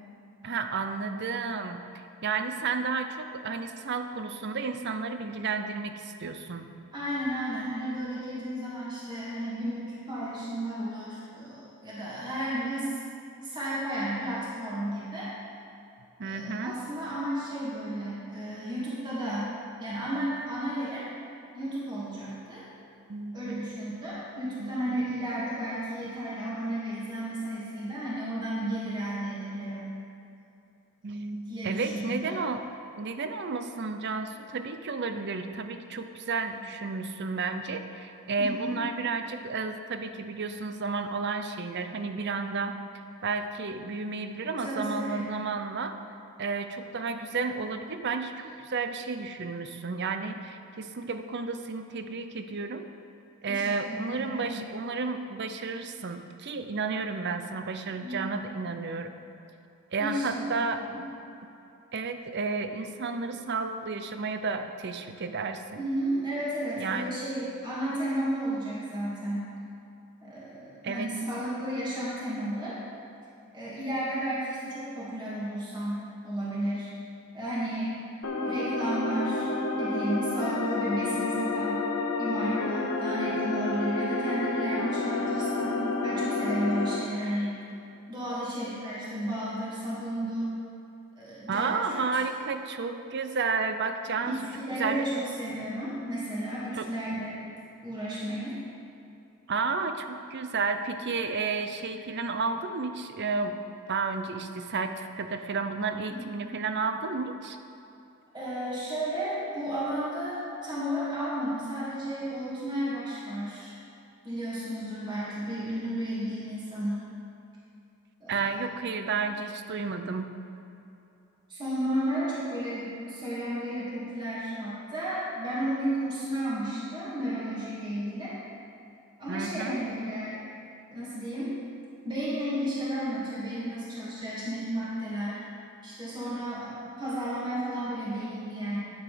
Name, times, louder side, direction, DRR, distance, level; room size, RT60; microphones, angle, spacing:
voice 1, 0.4-1.8 2.2-6.7 16.2-16.8 23.1-23.7 24.6-25.1 31.0-32.6 33.0-42.8 43.2-46.0 46.4-52.9 53.4-59.1 59.9-60.8 61.9-65.8 66.8-67.1 70.8-71.1 91.5-94.4 94.7-95.0 96.7-96.8 99.5-103.6 103.9-107.6 118.3-120.3 129.3-129.8, right 4 dB, 50° right, 8 dB, 0.6 m, -32 dB
voice 2, 6.9-12.9 13.4-15.3 16.2-19.5 19.8-21.1 21.5-22.7 23.3-29.8 31.3-32.4 38.4-38.8 44.6-45.2 53.5-54.5 58.0-58.4 60.0-60.4 60.8-61.0 65.8-69.5 70.2-72.8 73.5-76.9 77.3-77.9 78.4-79.5 79.8-81.8 82.2-87.6 88.1-90.5 91.2-92.0 94.2-97.4 97.8-98.6 106.1-106.2 108.3-113.7 114.2-117.1 118.2-118.4 121.5-128.4 129.2-130.5 130.9-131.5 132.0-135.4 135.8-138.8, right 1 dB, 20° right, -8 dB, 2.3 m, -33 dB
sound 1, 78.2-87.0, left 2 dB, 70° left, 1.1 m, -29 dB
9.7 x 8.0 x 5.0 m, 2.8 s
head